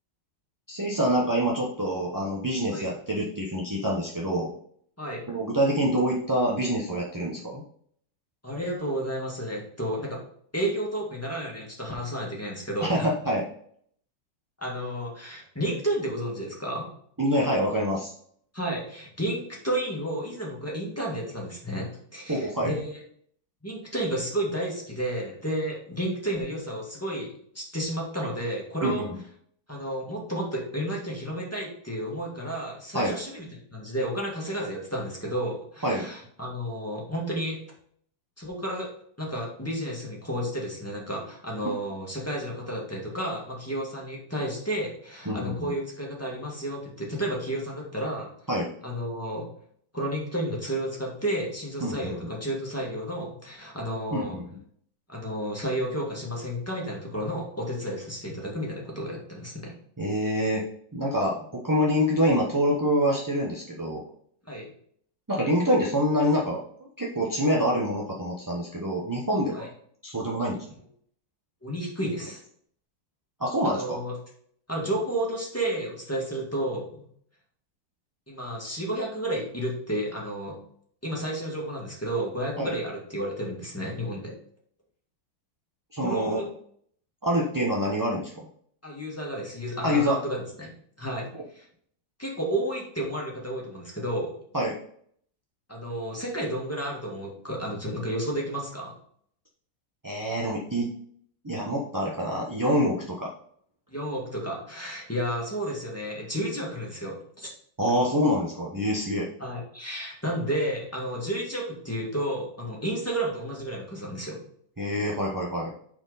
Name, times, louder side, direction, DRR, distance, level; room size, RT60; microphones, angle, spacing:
voice 1, 0.7-4.5 5.3-7.6 12.8-13.4 17.2-18.1 22.3-22.7 28.8-29.2 32.9-33.1 35.8-36.1 41.6-41.7 45.2-45.7 48.5-48.7 51.8-52.3 54.1-54.4 60.0-60.6 60.9-64.0 65.3-66.6 67.0-69.7 70.0-70.6 73.4-74.0 82.6-82.7 85.9-86.4 87.2-88.5 89.8-90.2 94.5-94.7 100.0-100.9 101.4-103.3 107.8-109.3 114.8-115.7, equal, 20° right, -4 dB, 0.6 m, -26 dB
voice 2, 8.4-10.2 10.5-13.0 14.6-16.9 18.5-23.0 23.6-29.0 29.7-33.5 33.7-37.6 38.4-38.9 39.2-48.3 48.8-49.5 49.9-54.4 55.1-59.7 64.5-64.7 69.5-69.7 71.6-72.4 73.6-74.1 74.7-77.0 78.3-80.6 81.0-84.3 86.0-86.4 88.8-90.7 91.0-91.3 91.5-91.6 92.2-94.3 95.7-98.9 103.9-107.5 109.4-114.4, right 1 dB, 10° left, -3 dB, 1.8 m, -31 dB
8.8 x 4.4 x 4.0 m, 0.63 s
omnidirectional pair, 1.9 m